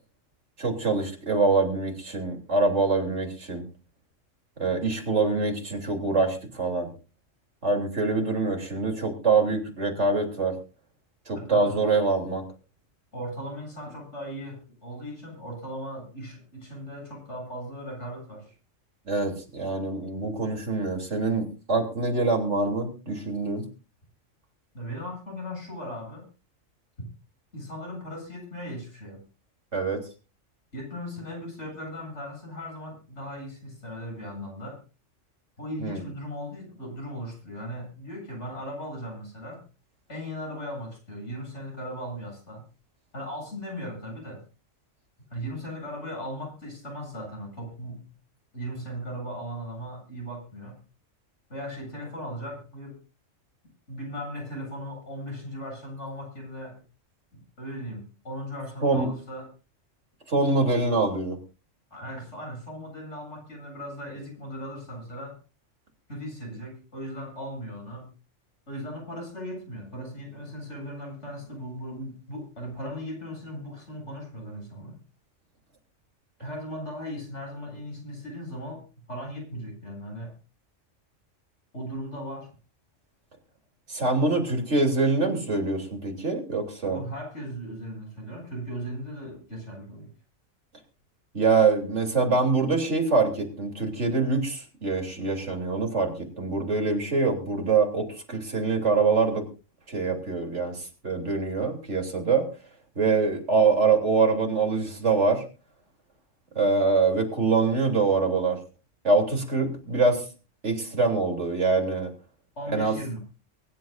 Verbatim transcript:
Çok çalıştık ev alabilmek için, araba alabilmek için, e, iş bulabilmek için çok uğraştık falan. Halbuki öyle bir durum yok. Şimdi çok daha büyük rekabet var. Çok daha Tabii zor ev or almak. ortalama insan çok daha iyi olduğu için ortalama iş içinde çok daha fazla rekabet var. Evet, yani bu konuşulmuyor. Senin aklına gelen var mı? Düşündüğün. Ya benim aklıma gelen şu var abi. İnsanların parası yetmiyor ya hiçbir şeye. Evet. Yetmemesinin en büyük sebeplerinden bir tanesi her zaman daha iyisini istemeleri bir yandan da. Bu ilginç Hı. bir durum olduğu durum oluşturuyor. Yani diyor ki ben araba alacağım mesela. En yeni arabayı almak istiyor. yirmi senelik araba almıyor asla. Hani alsın demiyorum tabii de. Hani yirmi senelik arabayı almak da istemez zaten. Hani toplum yirmi senelik araba alan adama iyi bakmıyor. Veya şey telefon alacak. Bir, bilmem ne telefonu on beşinci versiyonunu almak yerine öyle diyeyim. onuncu versiyonunu Son, alırsa son modelini alıyor. yani son, hani son modelini almak yerine biraz daha ezik model alırsa mesela kötü hissedecek. O yüzden almıyor onu. O yüzden de parası da yetmiyor. Parasının yetmemesinin sebeplerinden bir tanesi de bu. Bu, bu hani paranın yetmemesinin bu kısmını konuşmuyorlar insanlar. Her zaman daha iyisin, her zaman en iyisini istediğin zaman paran yetmeyecek yani. Hani o durumda var. Sen bunu Türkiye özelinde mi söylüyorsun peki? Yoksa? Bu herkes üzerinde söylüyorum. Türkiye özelinde de geçerli tabii ki. Ya mesela ben burada şey fark ettim. Türkiye'de lüks yaş yaşanıyor. Onu fark ettim. Burada öyle bir şey yok. Burada otuz kırk senelik arabalar da şey yapıyor yani s- e, dönüyor piyasada. Ve a- ara- o arabanın alıcısı da var. Ee, ve kullanılıyor da o arabalar. Ya otuz kırk biraz ekstrem oldu. Yani en az on beş yirmi.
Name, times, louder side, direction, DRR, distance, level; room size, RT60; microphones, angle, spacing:
voice 1, 0.6-3.6 4.6-6.9 7.6-10.6 11.3-12.4 19.1-23.7 29.7-30.0 35.8-36.0 58.8-59.1 60.3-61.4 83.9-87.0 91.3-99.4 99.9-102.5 103.0-105.4 106.6-108.6 109.0-110.3 110.6-112.1 112.7-113.0, right 3 dB, 65° right, 3 dB, 3.6 m, -24 dB
voice 2, 11.3-11.8 13.1-18.5 24.7-26.3 27.5-29.2 30.7-34.8 35.6-39.6 40.1-42.7 43.1-44.4 45.3-48.0 48.5-50.8 51.5-53.0 53.9-56.8 57.3-59.5 61.9-65.4 66.1-68.1 68.7-75.0 76.4-78.8 79.1-80.3 81.7-82.5 86.9-90.1 112.5-113.2, equal, 65° left, 0 dB, 8.3 m, -37 dB
23.5 x 11.5 x 2.6 m, 0.33 s
omnidirectional pair, 1.3 m